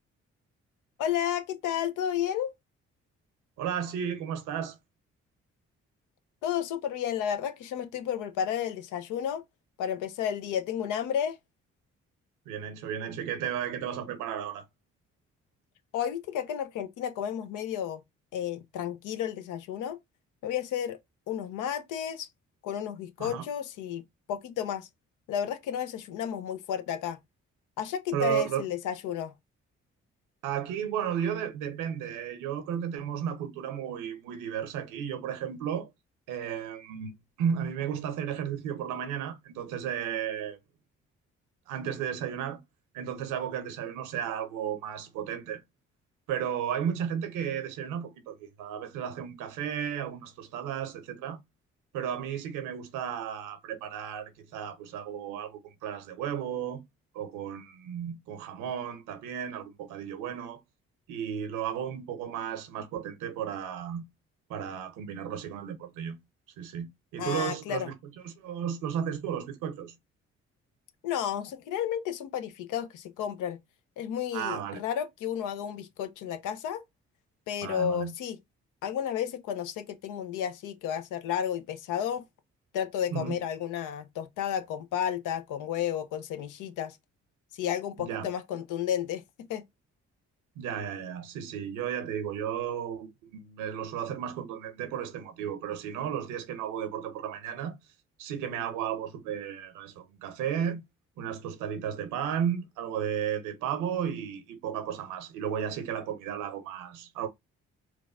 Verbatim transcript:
Hola, ¿qué tal? ¿Todo bien? Hola, sí, ¿cómo estás? Todo súper bien. La verdad es que yo me estoy por preparar el desayuno para empezar el día. Tengo un hambre. Bien hecho, bien hecho. ¿Y qué te, va- qué te vas a preparar ahora? Hoy, viste que acá en Argentina comemos medio eh, tranquilo el desayuno. Me voy a hacer unos mates con unos Ajá. bizcochos y poquito más. La verdad es que no desayunamos muy fuerte acá. ¿Allá qué tal Pero es el lo- desayuno? aquí, bueno, yo de- depende. ¿Eh? Yo creo que tenemos una cultura muy, muy diversa aquí. Yo, por ejemplo, eh, a mí me gusta hacer ejercicio por la mañana, entonces eh, antes de desayunar, entonces hago que el desayuno sea algo más potente. Pero hay mucha gente que desayuna poquito aquí. A veces hace un café, algunas tostadas, etcétera. Pero a mí sí que me gusta preparar quizá pues algo, algo con claras de huevo o con, con jamón también, algún bocadillo bueno. Y lo hago un poco más, más potente para, para combinarlo así con el deporte yo. Sí, sí. ¿Y tú Ah, los, los claro. bizcochos los, los haces tú, los bizcochos? No, son- generalmente son panificados que se compran. Es Ah, muy vale. raro que uno haga un bizcocho en la casa. Vale, Pero vale. sí, algunas veces cuando sé que tengo un día así que va a ser largo y pesado, trato de comer Ujú. alguna tostada con palta, con huevo, con semillitas. Sí, algo un poquito Ya. más contundente. Ya, ya, ya. Sí, sí, yo ya te digo, yo mm, eh, lo suelo hacer más contundente por este motivo, pero si no, los días que no hago deporte por la mañana, sí que me hago algo súper, eso, un café, unas tostaditas de pan, algo de, de pavo y, y poca cosa más. Y luego ya sí que la comida la hago más.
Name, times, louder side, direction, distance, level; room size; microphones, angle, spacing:
voice 1, 1.0-2.5 6.4-9.4 9.8-11.4 15.9-18.0 18.3-20.0 20.4-21.0 21.3-22.3 22.6-24.0 24.3-24.9 25.3-27.2 27.8-29.3 67.2-67.9 71.0-73.6 74.0-76.8 77.5-78.4 78.8-82.2 82.7-87.0 87.5-89.2 89.5-89.7, left 9 dB, 80° left, 0.6 m, -32 dB
voice 2, 3.6-4.8 12.5-14.6 23.2-23.4 28.1-28.6 30.4-35.9 36.3-37.1 37.4-40.6 41.7-42.6 42.9-45.6 46.3-51.4 51.9-56.8 57.1-60.6 61.1-64.0 64.5-66.2 66.6-69.9 74.3-74.8 77.6-78.1 83.1-83.4 88.0-88.3 90.6-97.8 98.2-100.8 101.2-107.3, right 9 dB, 85° right, 0.8 m, -34 dB
4.4 x 2.3 x 2.4 m
supercardioid pair, 50°, 31 cm